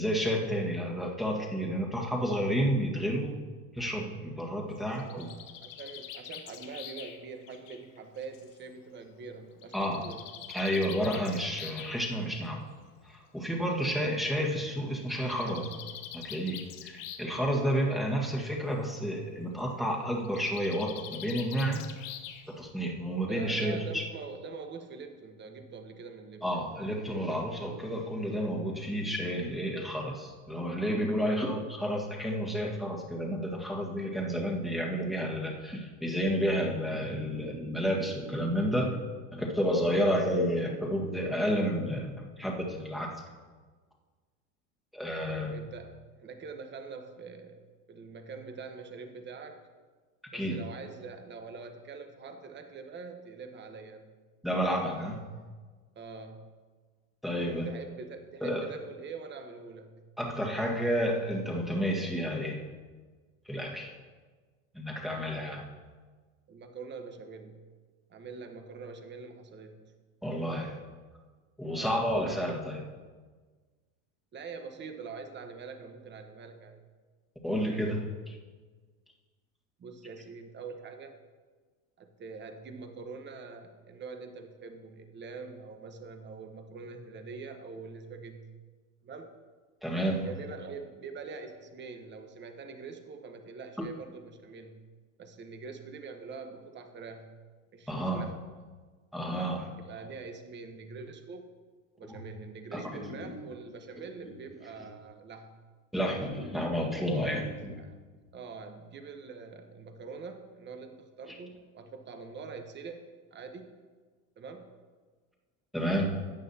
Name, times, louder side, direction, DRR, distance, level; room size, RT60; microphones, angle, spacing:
voice 1, 0.0-3.4 3.8-5.3 9.7-10.1 10.5-12.7 13.1-15.7 16.1-21.8 22.5-24.0 26.4-39.0 39.3-43.1 44.9-45.5 50.3-50.6 54.4-55.2 57.2-57.7 58.4-58.6 60.2-62.6 63.4-63.9 64.7-65.6 70.2-70.8 71.6-72.8 77.4-78.4 89.8-90.3 93.8-93.9 97.9-98.3 99.1-99.6 102.7-103.4 105.9-107.7 111.3-111.4 115.7-116.2, equal, ahead, -2 dB, 1.6 m, -31 dB
Bird, 4.8-8.5 9.6-12.0 13.1-13.2 13.5-13.6 13.8-13.9 15.0-17.4 17.7-18.1 20.2-22.7, left 10 dB, 85° left, 1.0 m, -45 dB
voice 2, 4.9-10.2 13.6-13.9 23.3-26.4 31.2-31.5 39.9-40.3 45.2-47.6 47.9-49.6 50.3-54.1 55.9-56.4 57.5-60.0 65.3-65.7 66.5-67.6 68.1-69.9 71.7-72.0 74.3-76.8 79.8-81.2 82.0-88.4 89.0-89.3 90.2-94.8 95.2-97.3 97.7-98.3 99.3-101.4 102.0-105.5 107.1-108.0 108.3-113.7 114.4-114.7, right 4 dB, 30° right, 6 dB, 1.1 m, -44 dB
13.0 x 8.9 x 2.8 m, 1.4 s
supercardioid pair, 115°, 38 cm